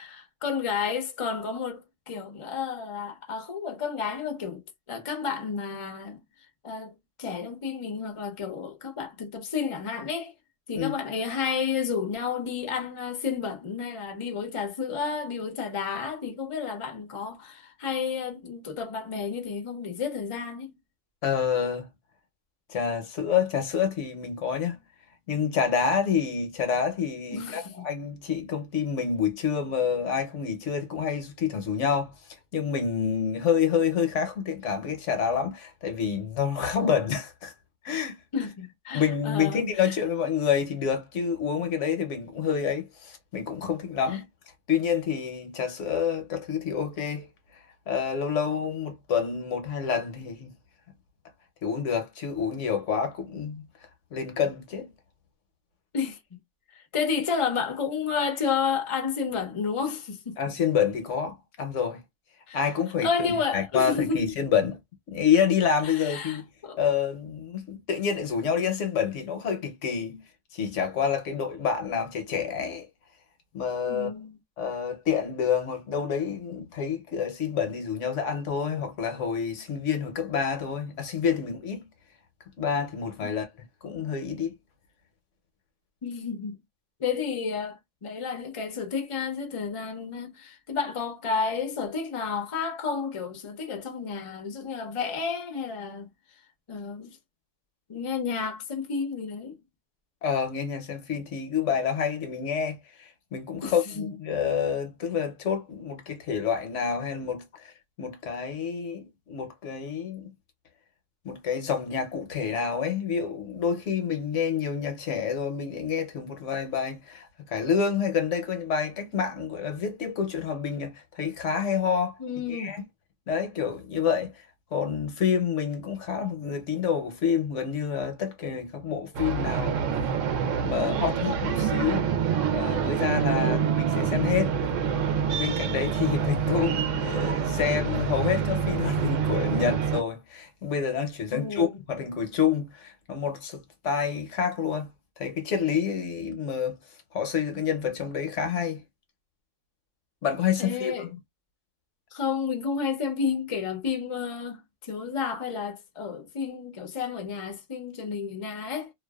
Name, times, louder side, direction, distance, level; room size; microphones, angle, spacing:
voice 1, 0.0-4.6 4.9-6.2 6.6-10.3 10.7-20.8 27.3-27.9 38.3-39.7 44.1-44.2 55.9-56.4 56.7-60.4 62.5-62.6 63.0-64.2 65.8-66.8 73.9-74.4 83.2-83.4 86.0-86.6 87.0-96.1 96.7-97.1 97.9-99.6 103.6-104.2 122.2-122.7 133.4-133.7 141.3-141.8 150.6-151.1 152.1-158.9, left 6 dB, 35° left, 0.5 m, -31 dB
voice 2, 21.2-21.9 22.7-24.8 25.3-32.1 32.5-37.5 37.8-38.2 38.9-44.2 44.7-47.3 47.9-50.5 51.6-53.7 54.1-54.9 60.4-62.0 62.5-64.8 65.1-66.4 66.8-70.2 70.5-72.9 73.5-74.1 74.6-81.9 82.6-83.5 83.8-84.6 100.2-107.7 108.0-110.3 111.2-122.2 122.5-122.8 123.3-124.4 124.7-129.8 130.6-132.1 132.5-134.5 135.3-144.9 145.2-146.8 147.1-148.8 150.2-151.1, left 7 dB, 75° left, 1.0 m, -28 dB
sound 1, 129.1-140.0, right 7 dB, 80° right, 0.9 m, -26 dB
2.5 x 2.2 x 2.3 m
omnidirectional pair, 1.3 m